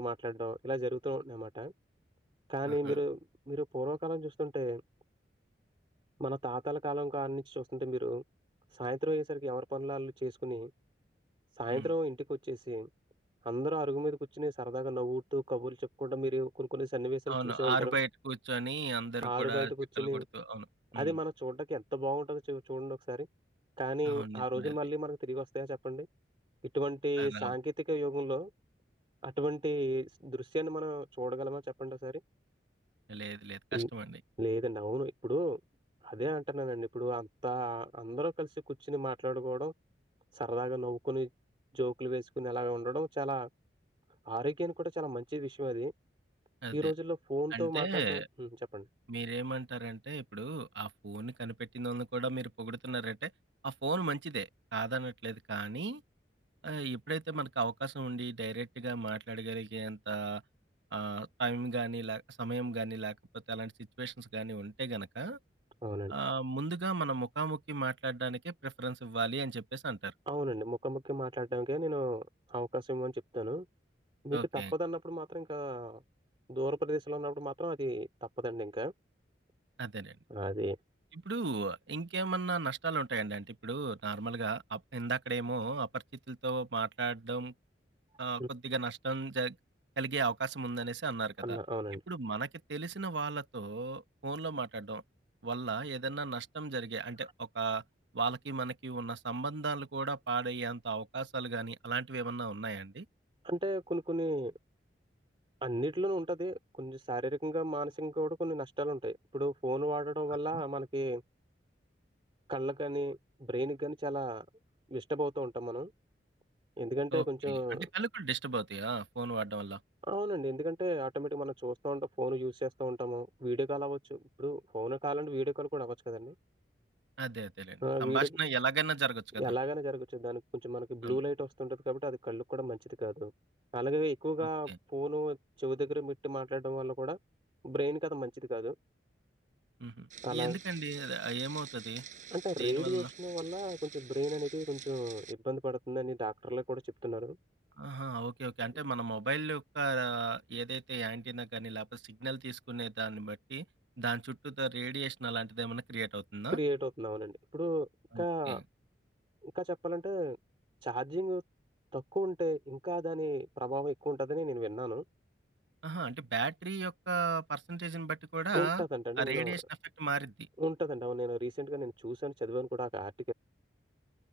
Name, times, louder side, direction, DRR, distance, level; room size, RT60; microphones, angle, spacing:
voice 1, 0.0-1.7 2.5-3.2 3.5-4.8 6.2-8.2 8.8-10.7 11.6-12.9 13.4-18.0 19.2-20.2 21.0-23.3 23.8-26.1 26.7-28.5 29.2-32.2 33.7-33.9 34.4-35.6 36.0-39.7 40.4-41.3 41.7-43.5 44.3-45.9 46.7-48.9 65.8-66.1 70.3-73.7 74.2-76.0 76.5-78.9 80.3-80.8 88.4-88.5 91.4-92.0 103.4-104.5 105.6-111.2 112.5-114.5 114.9-115.9 116.8-117.9 120.1-126.4 127.8-128.3 129.4-133.3 133.7-137.2 137.6-138.7 140.2-140.6 142.3-147.4 156.5-157.9 158.1-158.6 159.4-160.4 160.8-161.4 161.9-165.0 168.5-169.5 170.6-173.3, right 1 dB, 30° right, 2.7 m, -34 dB
voice 2, 2.6-3.0 11.7-11.9 17.3-20.6 20.9-21.1 24.1-24.7 27.2-27.5 33.1-34.2 46.6-46.9 47.5-48.3 49.1-53.3 53.6-56.0 56.6-60.4 60.9-63.7 64.0-65.4 66.1-70.1 74.3-74.7 79.8-80.2 81.1-87.5 88.2-89.6 90.0-91.6 92.1-95.0 95.4-97.8 98.1-103.0 117.1-119.8 127.2-129.5 131.0-131.2 134.4-134.8 139.8-142.1 142.6-143.1 147.8-153.6 154.0-156.6 158.1-158.6 165.8-168.8 169.2-169.6 170.0-170.3, right 4 dB, 80° right, 1.1 m, -35 dB
sound 1, 140.1-145.3, right 9 dB, 45° right, 6.8 m, -49 dB
open air
head